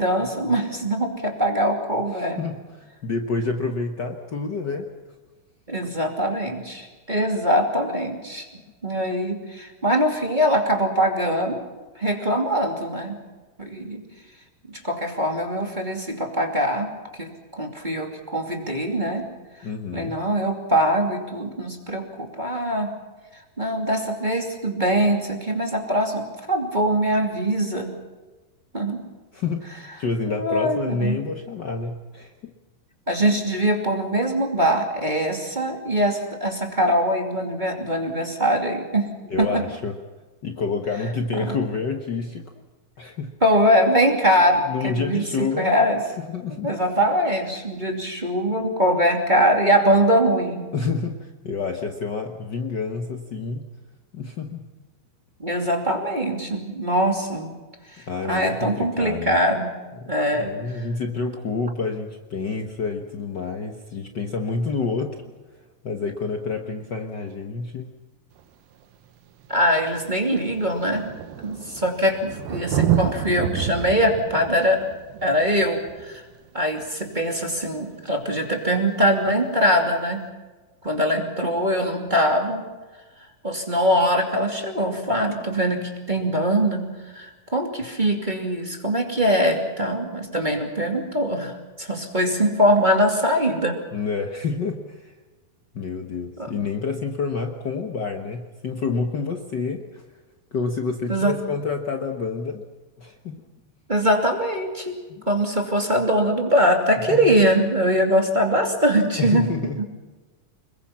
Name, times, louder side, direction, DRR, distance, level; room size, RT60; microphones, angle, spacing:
voice 1, 0.0-2.4 5.7-8.5 8.8-11.6 12.0-13.2 13.6-14.0 14.7-16.9 17.2-19.3 19.9-22.9 23.6-27.9 28.7-29.0 30.3-31.2 33.1-39.1 39.4-39.6 41.4-41.6 43.4-46.0 46.6-50.6 55.4-57.6 58.2-59.7 60.1-60.8 69.5-71.1 71.4-74.9 75.2-76.2 76.5-80.2 80.8-82.6 83.4-86.9 87.1-93.8 96.4-96.5 101.1-101.3 103.9-105.0 105.3-109.4 109.8-109.9, equal, 15° right, 3 dB, 2.1 m, -22 dB
voice 2, 2.1-4.9 19.6-20.2 29.3-32.5 39.3-40.0 40.4-42.5 43.0-43.4 44.6-45.7 46.3-46.7 50.7-53.6 54.1-54.7 58.1-59.4 60.0-65.2 65.8-67.9 93.9-95.1 95.7-100.0 100.5-102.6 103.0-103.4 105.1-105.2 107.1-107.3 109.2-109.8, left 4 dB, 85° left, 4 dB, 0.9 m, -28 dB
Thunder, 68.4-68.5 69.4-69.5 69.8-77.1 78.8-78.9, right 10 dB, 80° right, 2.9 m, -29 dB
26.5 x 22.5 x 5.7 m, 1.3 s
omnidirectional pair, 4.2 m